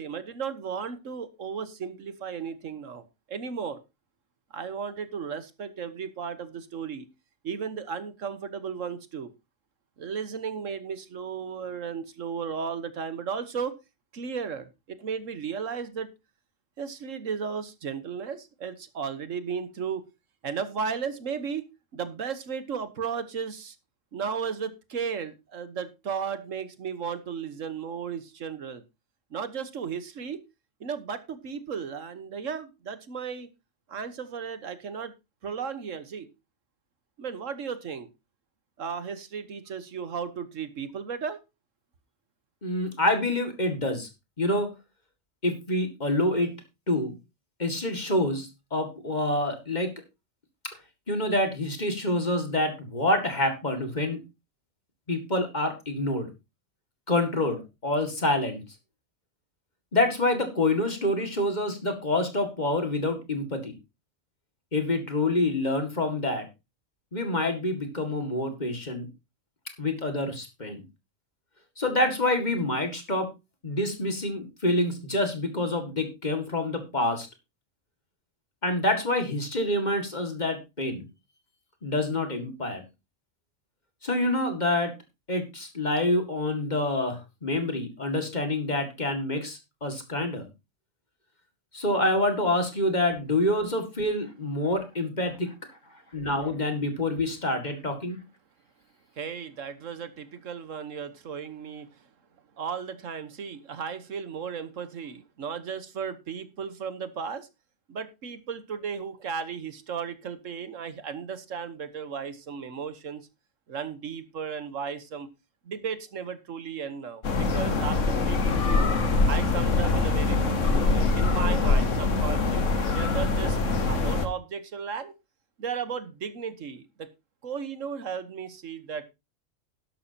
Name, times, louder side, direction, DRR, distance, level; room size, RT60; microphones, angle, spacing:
voice 1, 0.0-3.8 4.5-7.1 7.4-9.3 10.0-13.7 14.1-16.1 16.8-20.1 20.4-21.6 21.9-23.7 24.1-28.8 29.3-30.4 30.8-33.5 33.9-35.1 35.4-36.3 37.2-38.1 38.8-41.4 99.1-101.9 102.6-107.5 107.9-113.3 113.7-115.3 115.6-118.9 119.3-123.6 123.9-125.1 125.6-127.1 127.4-129.0, right 6 dB, 75° right, 12 dB, 1.5 m, -35 dB
voice 2, 42.6-44.1 44.4-44.7 45.4-46.5 46.9-47.2 47.6-49.9 50.6-50.8 51.1-54.2 55.1-56.3 57.1-58.6 59.9-63.7 64.7-66.5 67.1-69.1 69.8-70.8 71.8-73.3 73.6-77.3 78.6-81.1 81.8-82.8 84.0-84.9 85.3-90.5 91.7-95.5 96.1-98.2, left 1 dB, 35° left, 6 dB, 2.2 m, -27 dB
sound 1, 117.2-124.3, left 3 dB, 70° left, 1.6 m, -24 dB
12.0 x 11.5 x 2.8 m, 0.25 s
omnidirectional pair, 1.3 m